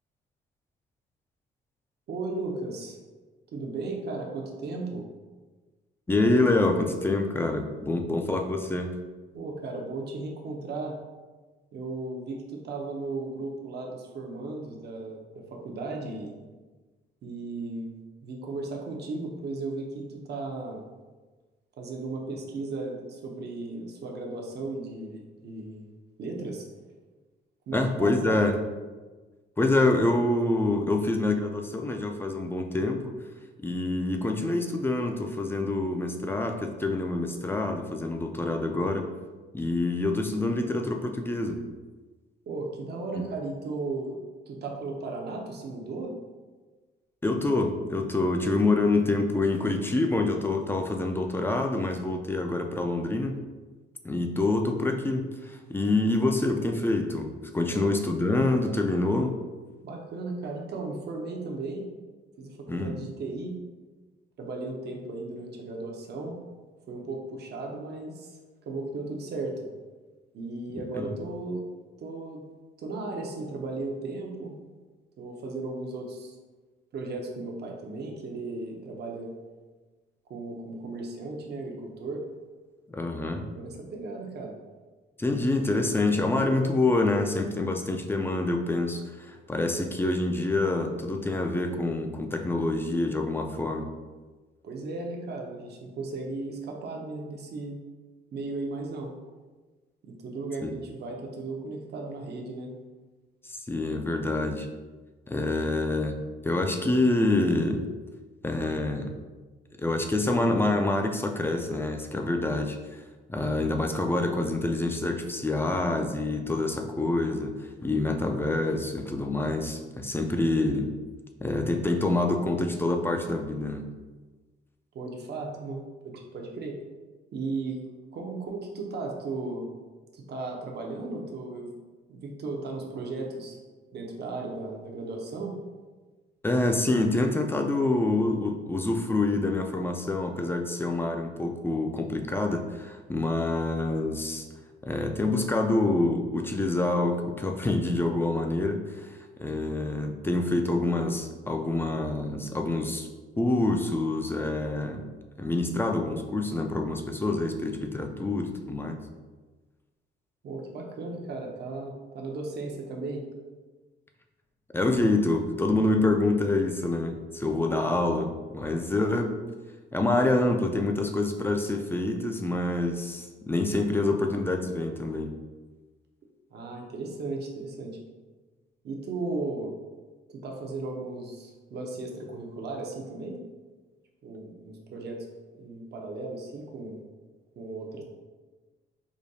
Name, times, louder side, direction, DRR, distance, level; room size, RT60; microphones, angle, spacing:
voice 1, 2.1-3.0 3.5-5.1 9.3-11.0 11.7-16.3 17.2-17.9 18.2-20.8 21.8-25.9 26.2-26.6 27.7-28.4 42.5-44.2 44.5-46.2 57.6-57.9 59.8-61.9 62.4-63.5 64.4-66.4 66.9-68.4 68.7-69.7 70.3-71.6 72.0-72.4 72.8-74.6 75.2-76.4 76.9-79.3 80.3-82.2 83.6-84.6 94.6-97.8 98.3-99.1 100.0-102.7 124.9-126.8 127.3-127.8 128.1-129.7 130.1-131.7 132.1-133.6 133.9-135.6 160.4-163.2 176.5-178.0 178.8-179.7 180.3-183.4 184.2-185.3 185.5-187.0 187.6-188.0, right 3 dB, 55° right, 1 dB, 0.7 m, -36 dB
voice 2, 6.1-8.9 27.7-28.6 29.6-33.1 33.6-39.1 39.5-41.6 47.2-53.4 54.0-59.4 62.7-63.0 70.9-71.1 82.9-83.5 85.2-93.9 100.6-100.7 103.5-104.7 105.3-106.2 106.4-107.9 108.4-109.1 109.8-113.0 113.3-121.0 121.4-123.9 136.4-144.5 144.8-153.1 153.4-155.1 155.4-159.0 164.7-169.4 169.9-175.3, left 2 dB, 10° left, 4 dB, 0.4 m, -26 dB
5.0 x 2.2 x 2.7 m, 1.3 s
cardioid pair, 90°, 20 cm